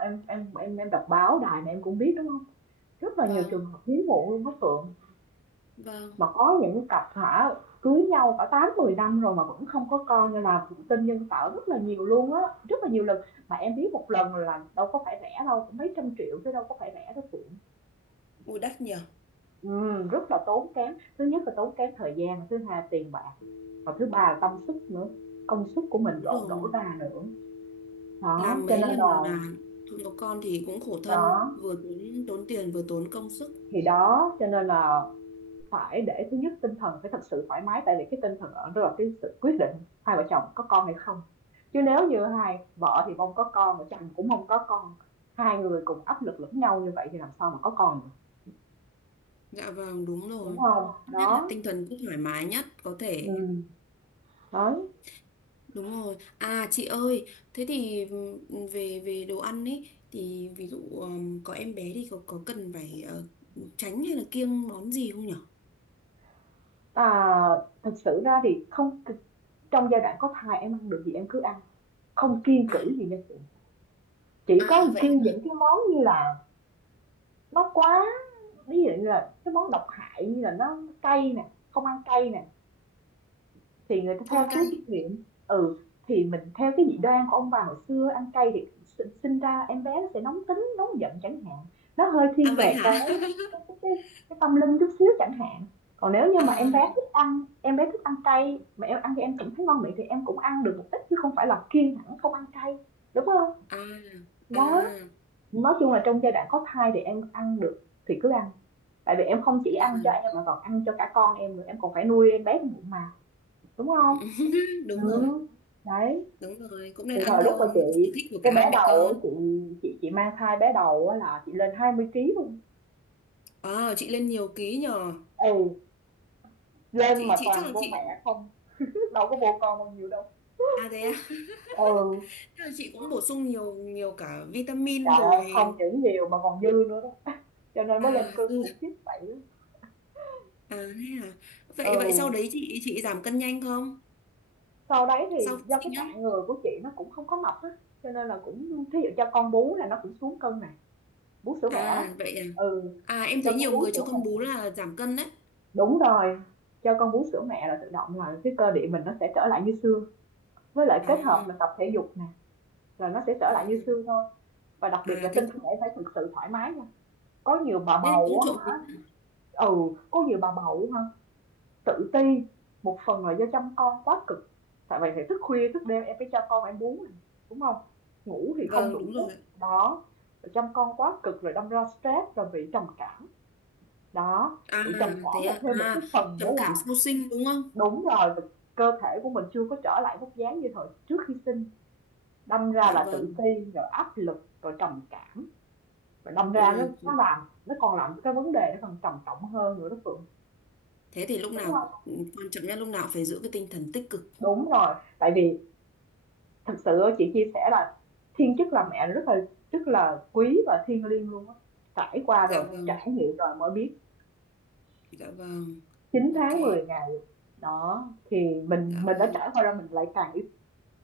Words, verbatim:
em em em em đọc báo đài này em cũng biết đúng không? Rất là nhiều Vâng, trường hợp hiếm muộn luôn đó Phượng. vâng, Mà có những cặp hả cưới nhau cả tám mười năm rồi mà vẫn không có con, nên là thụ tinh nhân tạo rất là nhiều luôn á, rất là nhiều lần. Mà em biết một lần là đâu có phải rẻ đâu, cũng mấy trăm triệu chứ đâu có phải rẻ đâu Phượng. ui đắt nhờ. Ừ, rất là tốn kém. Thứ nhất là tốn kém thời gian, thứ hai là tiền bạc, và thứ ba là tâm sức nữa, công sức của mình Đúng đổ đổ rồi. ra nữa. Đó, Làm cho mấy nên lần là là không có con thì cũng khổ thân, đó vừa tốn tốn tiền vừa tốn công sức. thì đó cho nên là phải để thứ nhất tinh thần phải thật sự thoải mái, tại vì cái tinh thần đó là cái sự quyết định hai vợ chồng có con hay không. Chứ nếu như hai vợ thì mong có con mà chồng cũng mong có con, hai người cùng áp lực lẫn nhau như vậy thì làm sao mà có con được, Dạ vâng, đúng đúng rồi. không? Nhất là Đó. tinh thần cứ thoải mái nhất có thể. Ừ. Đấy. Đúng rồi. À chị ơi, thế thì ừm, về về đồ ăn ấy thì ví dụ ừm, có em bé thì có có cần phải ờ, tránh hay là kiêng món gì không nhở? À, thật sự ra thì không, trong giai đoạn có thai em ăn được gì em cứ ăn, không kiêng À, cữ gì nha chị. Chỉ à, có à vậy kiêng hả? những cái món như là nó quá, ví dụ như là cái món độc hại như là nó cay nè, không ăn cay nè, thì người ta Không theo cái cay. kinh nghiệm, ừ, thì mình theo cái dị đoan của ông bà hồi xưa ăn cay thì sinh, sinh ra em bé nó sẽ nóng tính nóng giận chẳng hạn, nó hơi À thiên vậy về hả? cái cái, cái, cái, cái tâm linh chút xíu chẳng hạn. Còn nếu như mà em bé À, thích ăn em bé thích ăn cay mà em ăn thì em cũng thấy ngon miệng thì em cũng ăn được một ít, chứ không phải là kiêng hẳn không ăn cay, đúng không? à, Đó, à, nói chung là trong giai đoạn có thai thì em ăn được thì cứ ăn, tại vì em không chỉ dạ ăn cho vâng. em mà còn ăn cho cả con em nữa, em còn phải nuôi em bé trong bụng mà, đúng không? Đúng rồi, Ừ. Đấy, đúng rồi, cũng nên thì ăn thời lúc mà theo sở chị thích của cái cả hai bé mẹ đầu con. chị chị chị mang thai bé đầu á là chị lên hai mươi ký luôn. À, chị lên nhiều ký nhờ. Ừ, lên Chị mà chị chắc toàn là vô chị. mẹ không, đâu có vô con bao nhiêu đâu. À thế à? Ừ, Chắc là chị cũng bổ sung nhiều nhiều cả vitamin trời ơi, rồi. không chỉ nhiều mà còn dư nữa đó, cho nên mới lên À, cân khủng khiếp vậy đó. à thế à? Vậy vậy sau Ừ, đấy chị chị giảm cân nhanh không? sau đấy thì Sau do sinh cái á? tạng người của chị nó cũng không có mập á, cho nên là cũng thí dụ cho con bú là nó cũng xuống cân này, bú sữa mẹ. À vậy à? Ừ, À em cho thấy con nhiều bú người cho sữa con mẹ, bú là giảm cân đấy. đúng rồi, cho con bú sữa mẹ là tự động là cái cơ địa mình nó sẽ trở lại như xưa, với lại kết hợp À, mình tập thể dục nè là nó sẽ trở lại như xưa thôi. Và đặc biệt à là thế tinh thần em phải thực sự thoải mái nha. Có nhiều bà nên cũng bầu trộm á vía. hả, ừ, có nhiều bà bầu hả tự ti, một phần là do chăm con quá cực, tại vì phải thức khuya thức đêm em phải cho con em bú này, đúng không? Ngủ thì không Vâng đủ đúng giấc, rồi. đó, rồi chăm con quá cực rồi đâm ra stress rồi bị trầm cảm, đó, À bị trầm cảm thế và à? thêm một À cái phần nữa trầm cảm là sau sinh đúng không? đúng rồi, cơ thể của mình chưa có trở lại vóc dáng như thời trước khi sinh, đâm ra Dạ là tự vâng. ti rồi áp lực rồi trầm cảm, và đâm ra nó nó Ui, làm nó còn làm cái vấn đề nó còn trầm trọng hơn nữa đó Phượng, thế thì lúc đúng nào không? quan trọng nhất lúc nào phải giữ cái tinh thần tích cực. Đúng rồi, tại vì thật sự chị chia sẻ là thiên chức làm mẹ rất là rất là quý và thiêng liêng luôn á, trải qua Dạ rồi vâng. trải nghiệm rồi mới biết. Dạ vâng. chín Ok. tháng mười ngày đó thì mình Dạ mình đã vâng. trải qua ra mình lại càng yêu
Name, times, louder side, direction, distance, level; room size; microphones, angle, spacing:
voice 1, 0.0-2.4 3.0-4.9 6.2-10.6 10.9-13.2 13.5-17.6 19.6-23.3 23.9-24.6 24.9-25.1 25.5-27.3 28.2-29.4 31.1-31.5 33.7-35.1 35.7-37.0 37.3-39.1 39.4-41.2 41.7-44.9 45.4-48.1 50.4-51.5 53.2-53.6 54.5-54.9 67.0-69.2 69.7-71.6 72.2-73.4 74.5-76.4 77.5-81.5 81.7-82.5 83.9-85.2 85.5-85.7 86.1-88.6 89.0-91.7 92.0-93.3 93.8-94.0 94.4-95.7 96.0-102.8 103.1-103.5 104.5-104.9 105.5-107.7 108.1-108.5 109.1-113.1 113.8-114.2 115.0-115.4 115.8-116.2 117.1-118.1 118.4-122.6 125.4-125.7 126.9-128.5 128.8-130.2 130.6-131.2 131.7-132.2 133.0-133.1 135.0-137.4 137.8-138.5 139.1-139.4 140.2-140.4 141.8-142.3 144.9-147.7 148.0-150.7 151.4-152.1 152.6-153.0 153.4-154.2 155.7-156.4 156.8-160.1 160.8-162.3 163.0-164.3 164.8-166.9 167.5-168.8 169.5-171.1 171.9-172.4 172.8-174.4 174.9-177.1 177.5-177.8 178.3-178.9 179.2-179.3 179.6-180.0 180.5-183.2 184.1-184.5 184.9-185.8 186.1-186.8 187.8-188.4 188.8-191.7 192.5-194.3 194.6-195.5 196.3-200.2 201.6-201.9 204.4-205.6 206.7-207.9 208.4-209.4 209.7-211.5 212.0-213.9 216.1-217.2 217.6-220.4, right 4 dB, 30° right, 0.5 m, -25 dB
voice 2, 3.2-3.6 5.8-6.2 18.5-19.1 26.2-26.7 28.4-29.6 29.9-33.5 49.5-50.6 51.2-53.3 55.7-63.3 63.6-65.4 72.7-72.8 74.6-75.1 84.3-84.7 92.4-93.5 96.4-96.8 103.7-104.3 104.5-105.1 109.8-110.1 114.1-115.3 116.4-119.2 123.6-125.2 127.2-128.1 130.8-132.0 132.3-135.7 138.0-138.7 140.7-144.0 145.5-146.1 151.7-152.6 153.1-155.3 161.0-161.5 163.5-163.9 165.1-165.5 168.0-169.0 178.6-179.4 184.7-187.7 192.9-193.2 196.6-197.1 201.1-201.8 202.1-204.2 212.5-213.0 215.1-215.8 216.5-216.8 218.9-219.4, left 4 dB, 35° left, 0.5 m, -33 dB
Telephone, 23.4-35.6, left 5 dB, 85° left, 2.4 m, -43 dB
6.6 x 4.8 x 3.9 m
head